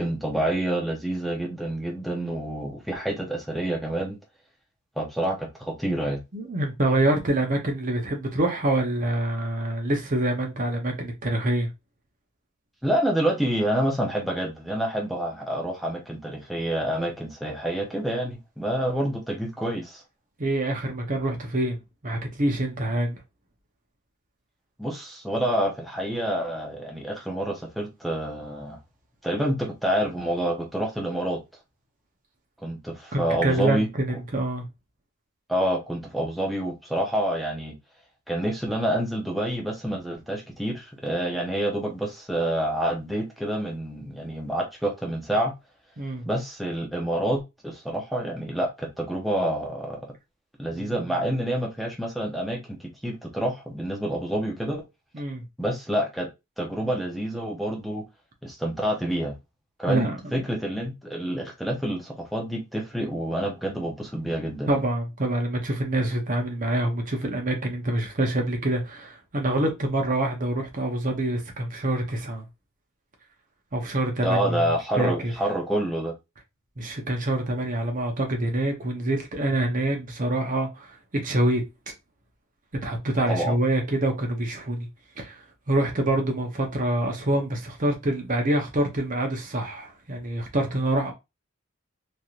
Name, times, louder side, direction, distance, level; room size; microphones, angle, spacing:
voice 1, 0.0-4.2 5.0-6.2 12.8-20.0 24.8-28.8 29.2-31.4 32.6-33.9 35.5-37.7 38.3-45.5 46.3-50.0 50.6-54.8 55.6-56.3 56.6-58.0 58.4-59.3 59.8-64.8 74.2-76.1 83.3-83.5, right 1 dB, ahead, 0.7 m, -28 dB
voice 2, 6.3-11.7 20.4-23.2 33.1-34.7 46.0-46.3 50.7-51.1 55.1-55.4 59.9-60.2 64.7-72.5 73.7-74.6 75.0-75.3 76.8-81.0 81.2-81.6 82.8-84.9 85.2-85.4 85.7-91.1, right 1 dB, 40° right, 0.7 m, -26 dB
3.2 x 2.8 x 2.4 m
head